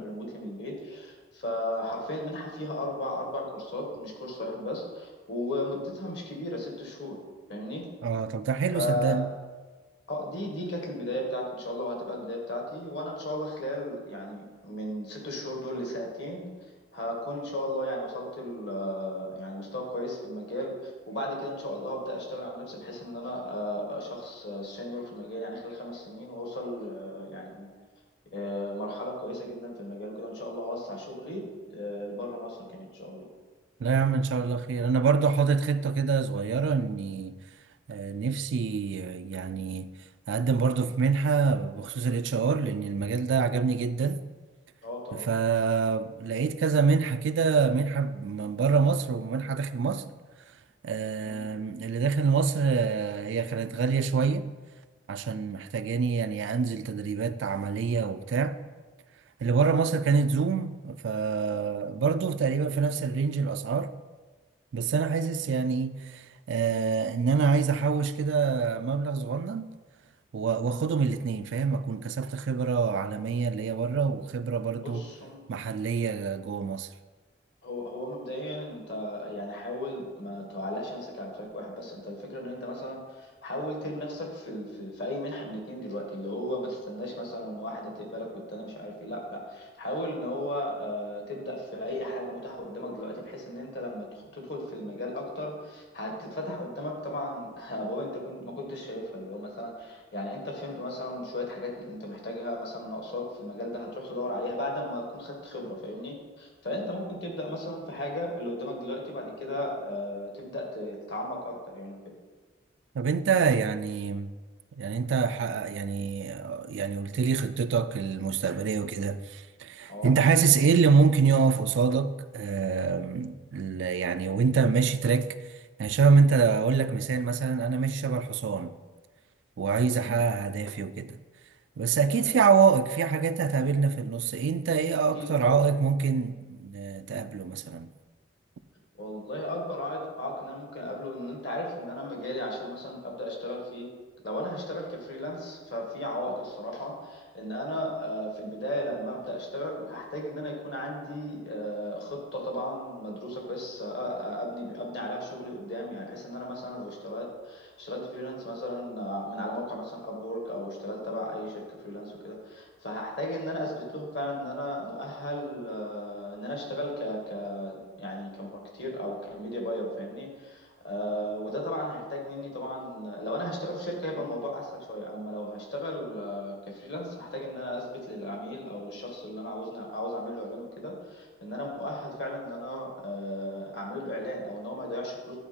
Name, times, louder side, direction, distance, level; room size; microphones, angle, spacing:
voice 1, 0.0-7.2 7.5-7.9 8.7-9.2 10.1-16.5 16.9-27.7 28.3-33.3 44.8-45.3 51.2-51.4 70.6-70.8 74.8-75.4 77.6-112.0 119.9-120.2 129.9-130.2 132.1-132.3 135.1-135.6 139.0-143.9 144.2-185.4, left 1 dB, 60° left, 1.7 m, -35 dB
voice 2, 8.0-9.3 33.8-37.4 37.9-39.9 40.3-44.2 45.3-50.0 50.8-54.5 55.1-58.6 59.4-63.9 64.7-66.2 66.5-69.7 70.3-75.0 75.5-76.9 113.0-114.3 114.8-125.4 125.8-128.7 129.6-131.2 131.8-137.9, right 5 dB, 75° right, 0.3 m, -26 dB
11.0 x 4.4 x 4.4 m
head